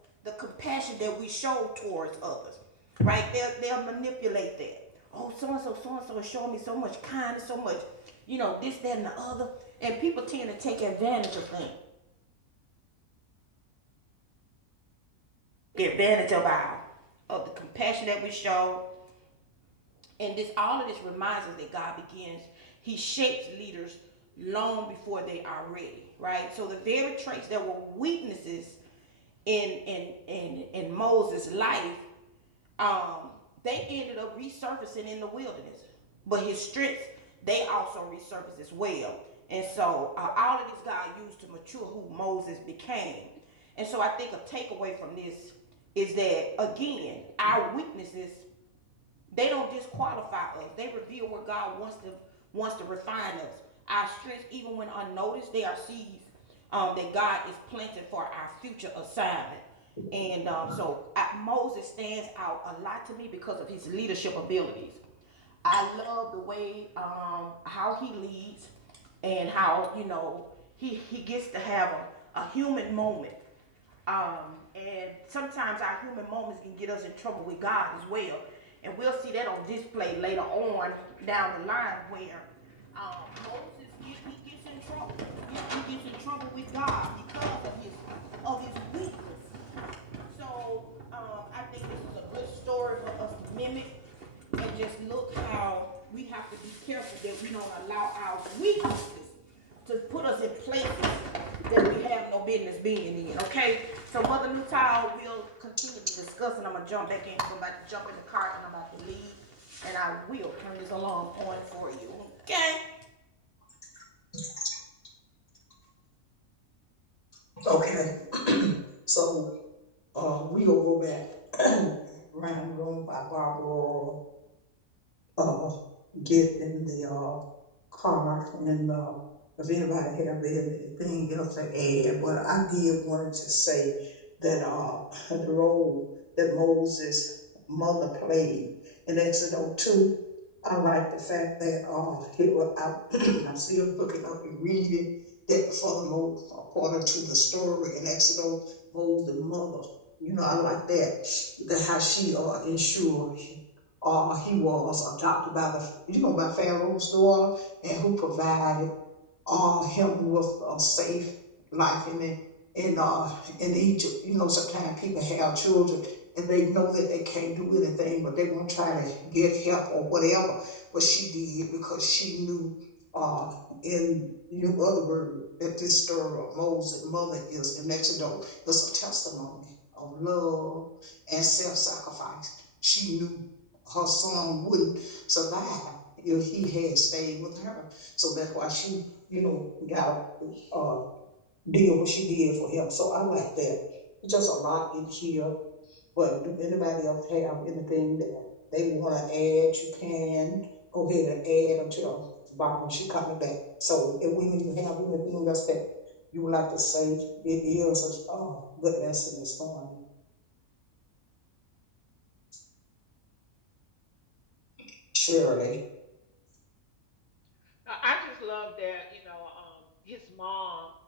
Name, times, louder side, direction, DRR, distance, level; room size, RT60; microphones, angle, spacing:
voice 1, 0.2-2.6 3.0-4.8 5.1-8.0 8.3-11.7 15.7-16.8 17.3-18.9 20.2-24.0 24.4-28.8 29.5-32.0 32.8-33.4 33.6-35.9 36.3-37.1 37.4-39.2 39.5-43.3 43.8-45.5 46.0-48.4 49.3-52.2 52.5-53.6 53.9-56.3 56.7-59.6 60.1-65.0 65.3-68.7 69.2-70.5 70.8-73.4 74.1-99.2 99.7-112.9, right 3 dB, 50° right, 2 dB, 0.8 m, -32 dB
voice 2, 114.3-114.8 117.6-118.7 119.1-119.5 120.1-121.2 121.6-124.2 125.4-125.8 126.1-127.4 128.0-129.1 129.6-136.0 136.4-137.2 137.7-140.1 140.6-145.1 145.5-148.6 148.9-149.9 150.2-153.6 154.0-158.9 159.5-161.3 161.7-162.3 162.7-172.7 173.1-173.5 173.8-179.7 179.9-182.5 182.8-183.4 183.9-185.9 186.2-189.0 189.3-191.0 191.7-193.8 194.2-195.5 196.2-198.4 198.7-200.6 200.9-202.2 202.5-205.8 206.3-210.0 215.1-215.8, left 1 dB, 25° left, -2 dB, 1.9 m, -27 dB
voice 3, 217.9-219.8 220.1-220.9, left 3 dB, 70° left, 4 dB, 0.4 m, -34 dB
8.7 x 6.1 x 3.4 m, 0.92 s
omnidirectional pair, 1.5 m